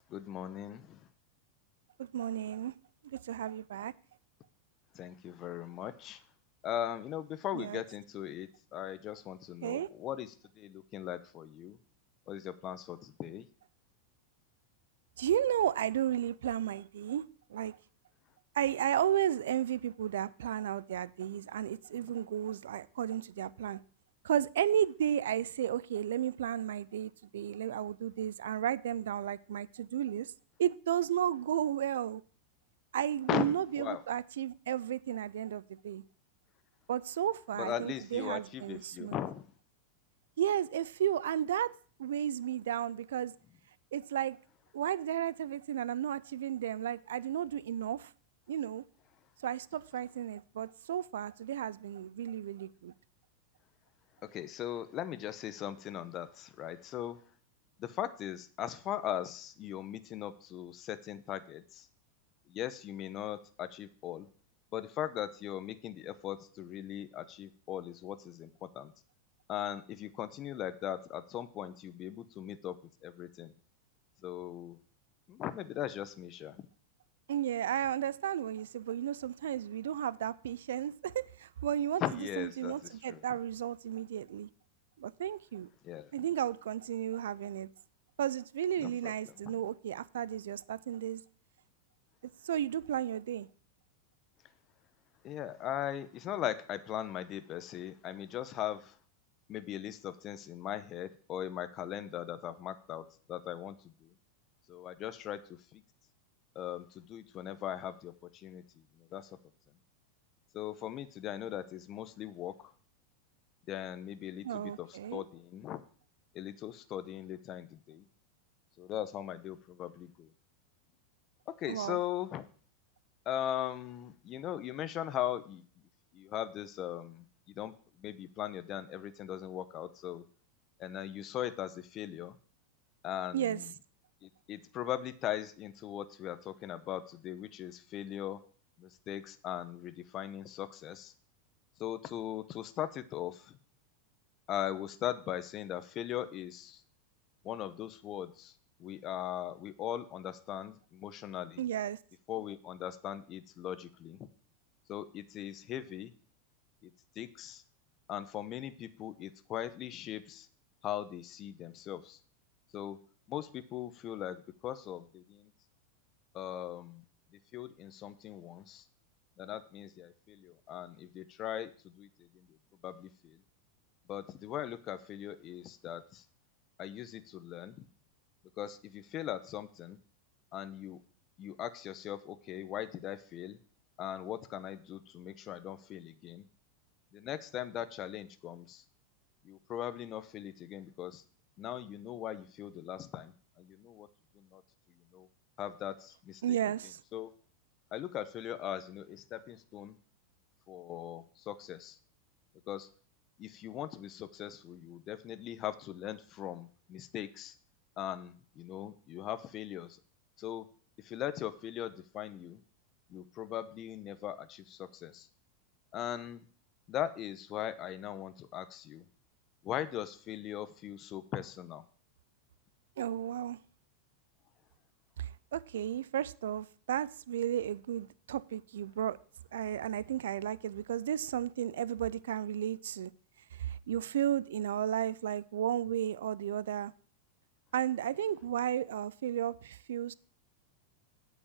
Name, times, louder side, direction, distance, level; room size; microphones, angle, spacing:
voice 1, 0.1-1.1 4.9-6.2 6.6-11.8 12.3-13.5 33.3-34.0 37.5-39.5 54.2-57.2 57.8-61.9 62.5-64.3 64.7-68.9 69.5-73.5 74.2-74.8 75.3-76.7 82.0-83.2 85.8-86.1 88.8-89.4 95.2-99.0 99.5-104.1 104.7-105.8 106.5-109.4 110.5-112.7 113.7-115.8 116.3-118.1 118.8-120.3 121.5-122.5 123.3-125.6 126.1-130.2 130.8-132.4 133.0-133.7 134.2-138.4 138.8-141.1 141.8-143.6 144.5-146.8 147.4-148.5 148.8-151.6 152.3-154.2 154.9-156.1 156.8-157.6 158.1-160.5 160.8-162.2 162.7-163.0 163.3-165.5 166.3-167.0 167.5-168.8 169.4-172.6 172.8-173.4 174.1-176.2 176.8-177.9 178.6-180.0 180.5-181.0 181.4-183.6 184.0-186.5 187.1-188.8 189.4-191.2 191.6-194.1 194.3-194.6 195.1-195.3 195.6-196.6 197.1-197.3 197.9-200.0 200.7-202.0 202.7-202.9 203.4-207.5 208.0-210.0 210.4-210.7 211.0-212.6 213.1-215.3 215.9-216.5 216.9-219.1 219.6-221.8, left 11 dB, 40° left, 0.8 m, -39 dB
voice 2, 2.0-2.7 3.0-3.9 7.5-7.8 9.6-9.9 15.2-17.2 17.5-17.8 18.5-23.8 24.2-30.3 30.6-32.2 32.9-36.0 36.9-39.2 40.4-41.7 42.0-43.3 43.9-44.4 44.7-48.1 48.5-48.8 49.4-52.9 77.3-84.5 85.0-85.7 86.1-87.7 88.2-91.2 92.4-93.5 114.4-115.2 121.7-122.0 133.3-133.6 151.6-152.0 196.4-197.0 223.0-223.6 225.2-229.2 229.5-233.1 233.5-236.9 237.7-240.1, right 10 dB, 80° right, 0.4 m, -33 dB
8.4 x 5.2 x 7.4 m
hypercardioid pair, 115°, 0 cm